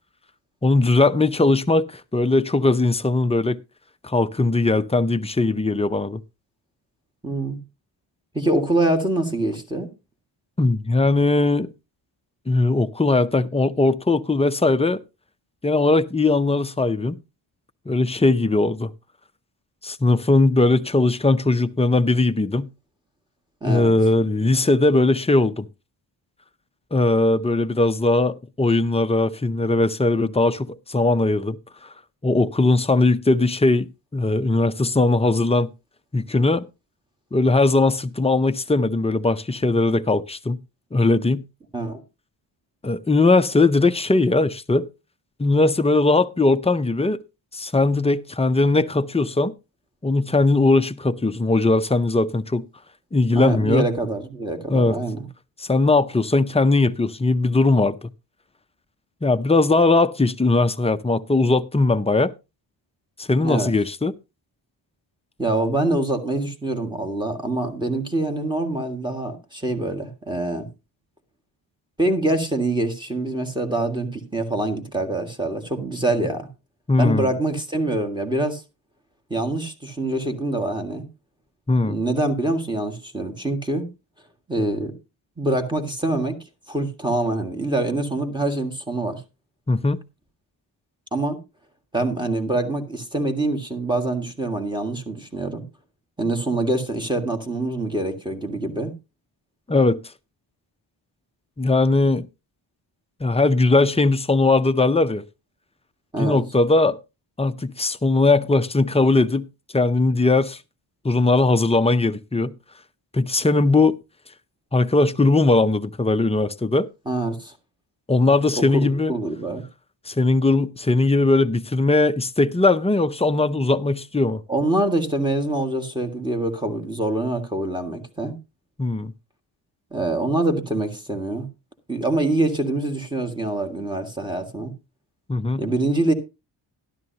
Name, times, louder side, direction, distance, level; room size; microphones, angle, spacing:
voice 1, 0.6-3.6 4.0-6.2 10.6-11.7 12.5-15.0 15.6-17.2 17.9-18.9 19.8-22.7 23.7-25.7 26.9-31.6 31.8-31.9 32.2-35.7 36.1-36.6 37.3-40.6 40.9-41.5 42.8-44.9 45.4-47.2 47.5-49.5 50.0-52.7 53.1-53.9 54.7-55.0 55.6-58.1 59.2-62.3 63.2-64.2 76.9-77.3 81.7-82.0 89.7-90.1 99.7-100.0 101.6-102.3 103.2-105.2 106.2-107.0 107.4-109.5 109.7-110.6 111.0-112.6 113.1-114.0 114.7-116.9 118.1-119.1 120.1-124.4 128.8-129.1 135.3-135.6, left 2 dB, 15° left, 0.5 m, -19 dB
voice 2, 7.2-7.6 8.3-9.9 23.6-24.0 41.7-42.0 53.3-55.3 63.4-63.7 65.4-70.7 72.0-76.5 77.0-78.6 79.3-81.0 81.8-83.9 84.5-84.9 85.4-86.4 86.7-89.2 91.1-91.4 91.9-95.6 96.2-98.9 106.1-106.4 117.1-117.5 118.6-119.6 124.5-128.3 129.9-131.5 131.9-134.7 135.6-136.1, right 2 dB, 10° right, 1.9 m, -25 dB
12.5 x 11.5 x 2.8 m
wide cardioid pair, 110°, 46 cm